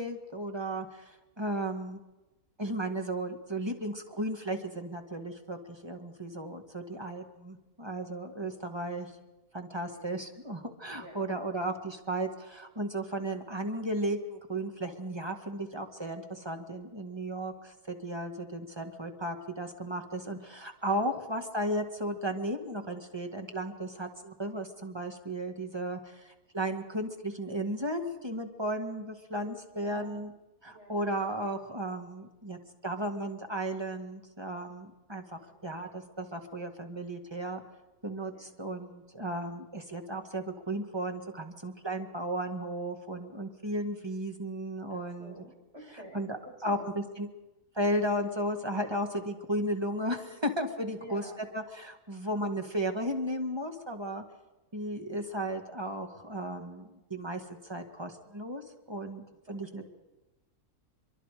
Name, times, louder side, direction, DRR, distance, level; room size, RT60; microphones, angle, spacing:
voice 1, 0.0-2.0 2.6-9.1 9.5-30.3 30.6-37.6 38.0-45.4 46.1-46.4 46.6-47.3 47.8-51.2 51.5-54.2 54.7-59.9, right 1 dB, 15° right, 5 dB, 1.7 m, -35 dB
voice 2, 10.9-11.3 21.0-21.1 29.7-30.2 30.7-31.1 35.3-35.7 38.3-38.6 44.9-46.9 51.0-51.4 59.7-59.9, right 1 dB, 45° right, -1 dB, 7.5 m, -50 dB
26.0 x 23.0 x 5.0 m, 1.0 s
omnidirectional pair, 1.6 m